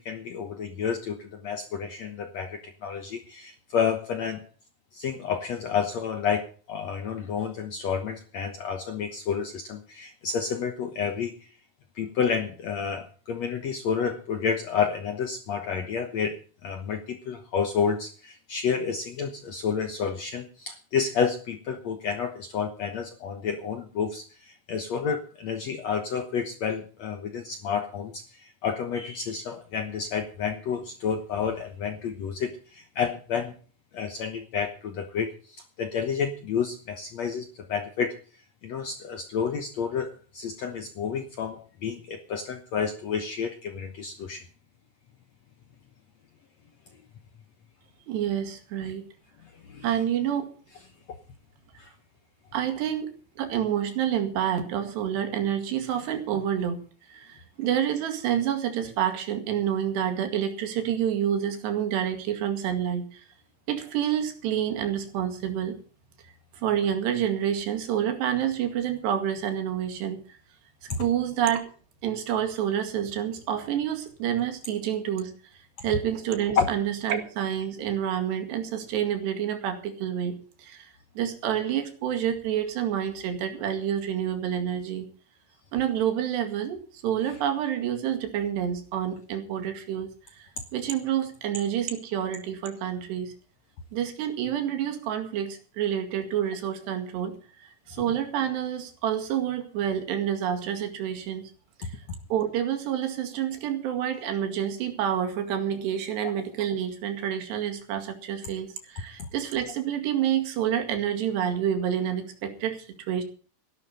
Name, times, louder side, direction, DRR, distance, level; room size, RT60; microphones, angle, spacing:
voice 1, 0.0-4.5 4.9-11.5 11.9-33.5 33.9-38.2 38.6-44.4 49.5-49.9 51.8-51.9 70.9-71.0 76.6-76.7 97.9-98.1 101.8-101.9 106.2-106.3 109.2-109.3, left 6 dB, 70° left, 7 dB, 1.7 m, -30 dB
voice 2, 48.1-49.0 49.8-50.5 52.5-56.8 57.1-63.2 63.7-65.8 66.5-70.2 71.0-71.7 72.0-75.3 75.8-85.1 85.7-93.3 93.9-101.5 101.8-101.9 102.3-113.2, right 9 dB, 90° right, 6 dB, 4.3 m, -28 dB
15.0 x 12.0 x 5.5 m, 0.39 s
omnidirectional pair, 4.7 m